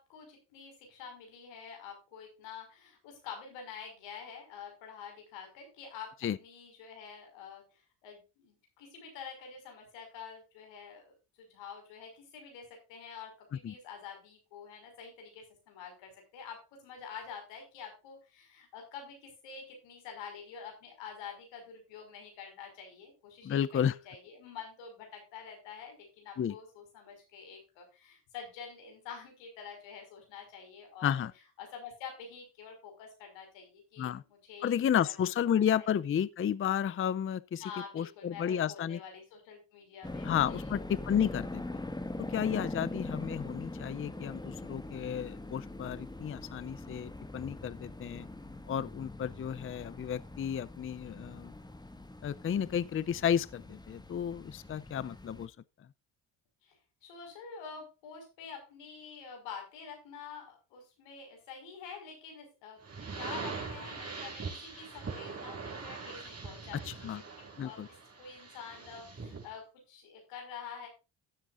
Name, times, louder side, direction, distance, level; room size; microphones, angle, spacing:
voice 1, 0.0-31.1 31.6-35.2 35.6-35.7 37.6-40.8 56.6-62.8 63.1-70.9, left 6 dB, 90° left, 5.8 m, -47 dB
voice 2, 23.4-23.9 26.4-26.5 31.0-31.3 34.0-34.2 34.6-37.6 37.9-39.0 40.2-41.8 42.2-48.3 48.7-51.5 52.2-55.5 66.9-67.2 67.6-67.9, left 9 dB, 30° left, 0.5 m, -32 dB
sound 1, 40.0-55.5, left 2 dB, 10° left, 1.6 m, -42 dB
sound 2, 62.8-69.5, right 4 dB, 35° right, 4.7 m, -42 dB
15.0 x 8.0 x 2.5 m
supercardioid pair, 75°, 43 cm